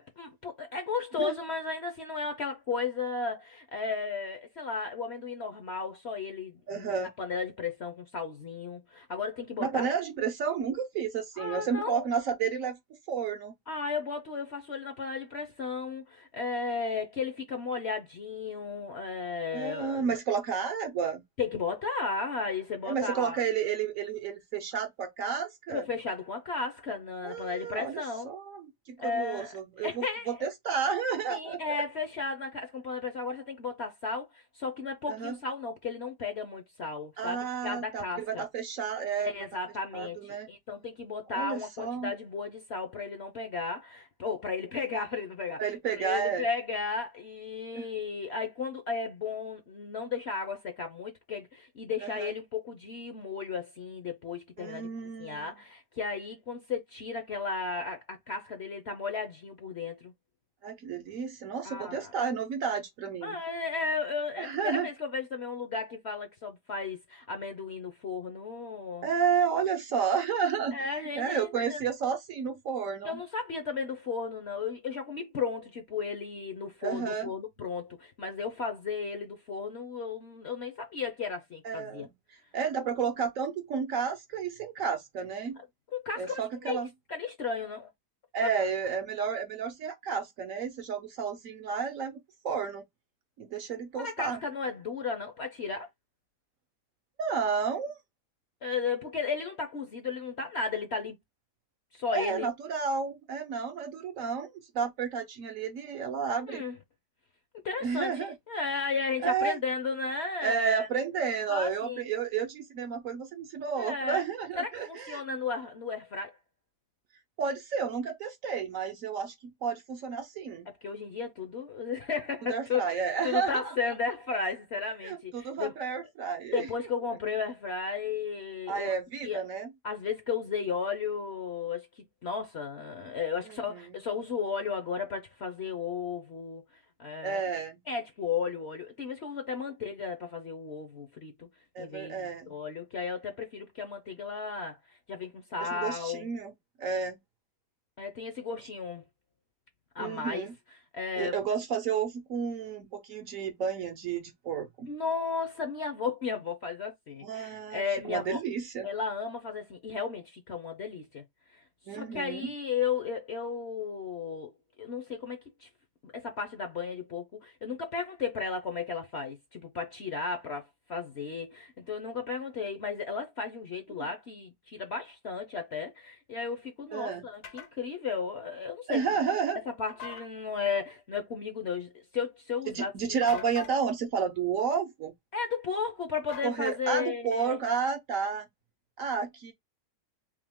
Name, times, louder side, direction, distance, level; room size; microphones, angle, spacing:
voice 1, 0.0-9.9 11.4-12.0 13.7-20.2 21.4-23.4 25.7-28.3 29.0-30.4 31.3-38.4 39.2-45.6 45.9-54.9 55.2-60.1 61.6-62.1 63.2-69.1 70.7-71.8 73.0-82.1 85.9-86.8 87.1-87.9 88.4-88.5 94.0-95.9 98.6-101.2 101.9-102.5 106.5-106.8 107.6-110.9 111.5-112.0 113.8-114.2 114.6-116.4 120.8-125.7 126.5-128.9 129.2-129.4 129.8-136.6 137.0-137.4 137.9-141.5 141.8-146.3 148.0-149.0 149.9-150.5 150.9-151.3 154.9-158.4 158.8-161.2 161.5-161.6 161.9-164.5 164.8-165.7 166.0-179.1 179.6-183.5 185.3-187.6, left 5 dB, 55° left, 0.8 m, -34 dB
voice 2, 6.7-7.1 9.6-12.8 13.1-13.5 19.5-21.2 22.8-25.8 27.2-31.8 35.1-35.4 37.2-39.3 39.9-40.5 41.3-42.1 45.6-46.4 47.8-47.9 52.0-52.3 54.6-55.5 60.6-63.4 64.4-64.9 69.0-70.8 71.1-73.2 76.8-77.3 81.6-82.1 82.5-85.6 86.2-86.9 88.3-92.8 93.4-94.4 97.2-98.0 102.1-106.6 107.8-108.3 109.2-109.6 110.4-115.4 117.4-120.7 122.5-123.7 125.0-126.7 128.7-129.7 133.5-133.8 137.2-137.8 141.7-142.6 145.6-146.5 146.8-147.2 150.0-150.5 151.2-154.9 157.2-157.8 158.1-158.9 161.9-162.5 176.9-177.2 178.9-179.6 182.7-185.1 186.4-188.5 189.0-189.5, right 6 dB, 65° right, 0.9 m, -31 dB
sound 1, 177.4-177.7 179.9-180.3 183.2-183.8 186.3-187.1, left 7 dB, 70° left, 1.3 m, -43 dB
3.8 x 2.8 x 3.4 m
omnidirectional pair, 1.8 m